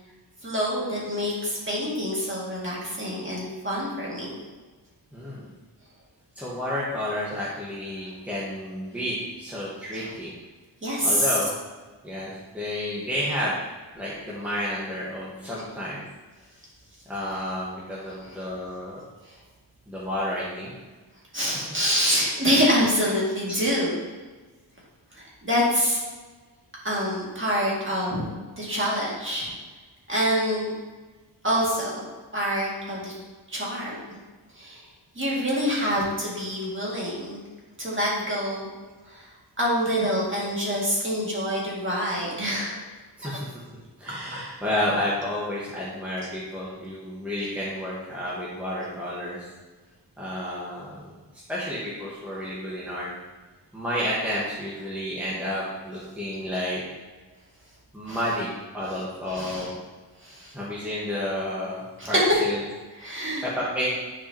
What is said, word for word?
flow that makes painting so relaxing and fun for me. So watercolors actually can be so tricky. Although, Yes. yes, they they have like the mind on their own sometimes, uh, because of the the water. I mean, They absolutely do. That's um, part of the challenge and also part of the charm. You really have to be willing to let go a little and just enjoy the ride. well, I've always admired people who really can work uh, with watercolors, uh, especially people who are really good in art. My attempts usually end up looking like muddy puddles of have you seen the cartoon Peppa Pig?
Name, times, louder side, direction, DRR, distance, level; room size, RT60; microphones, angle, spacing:
voice 1, 0.4-4.3 9.9-10.2 10.8-11.4 18.0-18.4 21.3-23.9 25.1-26.0 26.8-29.5 30.1-30.7 31.4-32.1 32.3-33.2 33.5-34.0 34.5-34.8 35.1-37.4 37.8-38.7 39.1-39.3 39.6-42.8 43.2-43.4 58.0-58.2 59.3-59.7 60.2-60.5 62.0-62.4 63.0-63.5, equal, 30° right, -6 dB, 2.2 m, -26 dB
voice 2, 5.1-5.4 6.4-10.3 11.0-11.5 12.0-13.6 13.9-16.0 17.1-19.0 19.9-20.7 43.2-43.4 44.0-49.5 50.2-51.2 51.5-53.1 53.7-56.8 57.9-59.8 60.5-62.6 63.4-64.0, left 1 dB, 5° right, -7 dB, 1.4 m, -30 dB
10.0 x 4.8 x 2.9 m, 1.3 s
wide cardioid pair, 125°, 42 cm